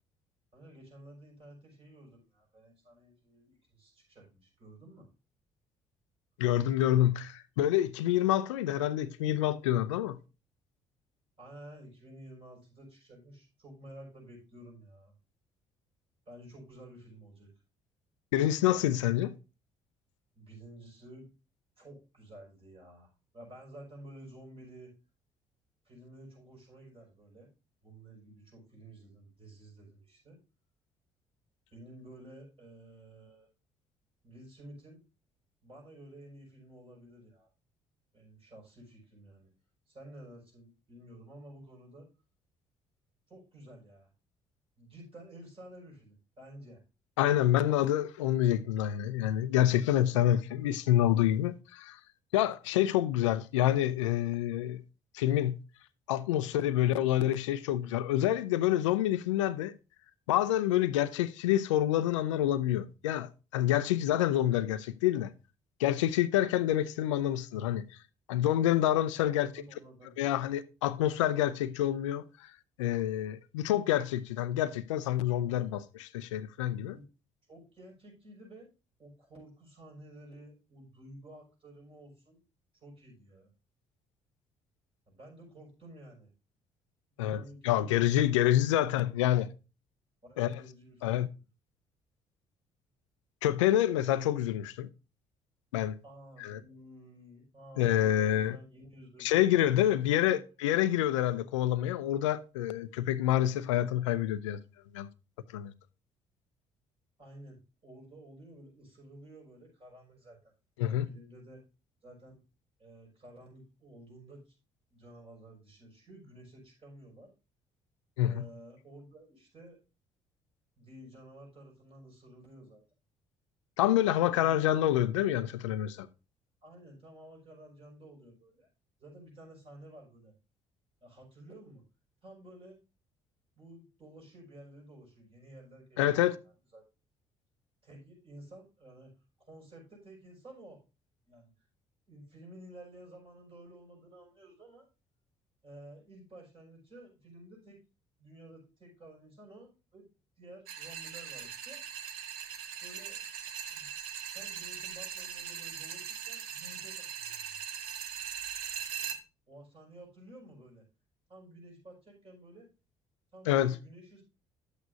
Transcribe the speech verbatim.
Kanka geçenlerde internette şey gördüm ya. Ben Efsaneyim filminin ikincisi çıkacakmış. Gördün mü? Gördüm gördüm. Böyle iki bin yirmi altı mıydı? Herhalde iki bin yirmi altı diyorlardı ama. Aynen iki bin yirmi altıda çıkacakmış. Çok merakla bekliyorum ya. Bence çok güzel bir film olacak. Birincisi nasıldı sence? Birincisi çok güzeldi ya. Ve ben zaten böyle zombili filmleri çok hoşuma gider böyle. Bununla ilgili birçok film izledim, dizi izledim işte. Benim böyle eee Will Smith'in bana göre en iyi filmi olabilir ya. Benim şahsi fikrim yani. Sen ne dersin bilmiyorum ama bu konuda çok güzel ya. Cidden efsane bir film bence. Aynen ben de adı olmayacaktım da aynı. Yani gerçekten efsane bir film. İsminin olduğu gibi. Ya şey çok güzel. Yani e, filmin atmosferi böyle olayları şey çok güzel. Özellikle böyle zombili filmlerde bazen böyle gerçekçiliği sorguladığın anlar olabiliyor. Ya hani gerçekçi zaten zombiler gerçek değil de. Gerçekçilik derken demek istediğimi anlamışsındır. Hani, hani zombilerin davranışları gerçekçi olmuyor Anladım. veya hani atmosfer gerçekçi olmuyor. E, bu çok gerçekçi. Hani gerçekten sanki zombiler basmış işte şehri falan gibi. Çok gerçekçiydi ve o korku sahneleri, o duygu aktarımı olsun çok iyiydi ya. Ya ben de korktum yani. Evet. Yani Ya gerici gerici zaten yani. bayağı Evet. gerici bir Evet. filmdi. Köpeğine mesela çok üzülmüştüm ben. Aa, Evet. hmm, aa, Ee, ben yeni Şeye üzüldüm. giriyor değil mi? Bir yere bir yere giriyordu herhalde kovalamaya. Orada e, köpek maalesef hayatını kaybediyor diye hatırlıyorum. Yanlış hatırlamıyorsam. Aynen. Orada oluyor böyle ısırılıyor böyle karanlık zaten. Hı Yani hı. filmde de zaten e, karanlık olduğunda c- canavarlar dışarı çıkıyor. Güneşe çıkamıyorlar. Hı E, hı. Orada işte bir canavar tarafından ısırılıyor zaten. Tam böyle hava kararacağında oluyordu değil mi? Yanlış hatırlamıyorsam. Aynen tam hava kararacağında oluyor böyle. Zaten bir tane sahne var böyle. Ya hatırlıyor musun? Tam böyle bu dolaşıyor bir yerleri dolaşıyor. Yeni yerler Evet keşfediyor evet. yani zaten. Tek insan yani konsepte tek insan o. Yani filmin ilerleyen zamanında öyle olmadığını anlıyoruz ama e, ilk başlangıcı filmde tek dünyada tek kalan insan o ve diğer zombiler var işte. Böyle tam güneşin batmadan önce böyle dolaşırken güneşe bakıyor yani. O sahneyi hatırlıyor mu böyle? Tam güneş batacakken böyle tam böyle Evet. güneşi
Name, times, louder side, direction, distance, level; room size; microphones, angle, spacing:
voice 1, 0.5-5.1 11.4-15.1 16.3-17.5 18.7-18.9 20.3-21.3 21.8-24.9 25.8-27.5 27.8-30.4 31.7-33.5 34.2-35.0 35.6-37.5 38.1-39.5 39.9-42.1 43.3-44.1 44.8-46.8 69.2-70.2 76.9-77.1 77.5-78.7 79.0-82.4 82.7-83.5 85.1-86.3 87.1-89.3 90.2-91.3 94.2-94.4 96.0-100.4 107.2-110.5 110.8-111.6 112.0-112.4 112.8-114.5 114.9-117.3 118.2-119.8 120.8-122.8 124.2-124.6 126.6-128.7 129.0-130.3 131.0-131.8 132.2-132.8 133.6-136.1 136.7-136.8 137.8-139.1 139.4-140.8 141.3-141.7 142.1-144.9 145.6-147.8 148.2-151.8 152.8-153.2 153.7-153.9 154.3-157.6 159.5-160.8 161.3-162.7 163.3-164.2, right 1 dB, 40° right, 6.1 m, -52 dB
voice 2, 6.4-10.2 18.3-19.3 47.2-52.0 52.3-54.8 55.1-55.6 56.1-59.7 60.3-65.3 65.8-67.8 68.3-69.5 70.2-72.5 72.8-77.0 87.2-89.5 90.4-90.6 91.0-91.3 93.4-94.9 95.7-96.0 96.4-96.6 97.8-98.6 99.2-104.6 104.9-105.1 105.5-105.7 110.8-111.1 118.2-118.4 123.8-126.1 136.0-136.4 163.5-163.7, left 12 dB, 85° left, 0.5 m, -27 dB
sound 1, 150.7-159.2, right 8 dB, 75° right, 1.0 m, -40 dB
11.0 x 8.1 x 2.7 m
hypercardioid pair, 55°, 15 cm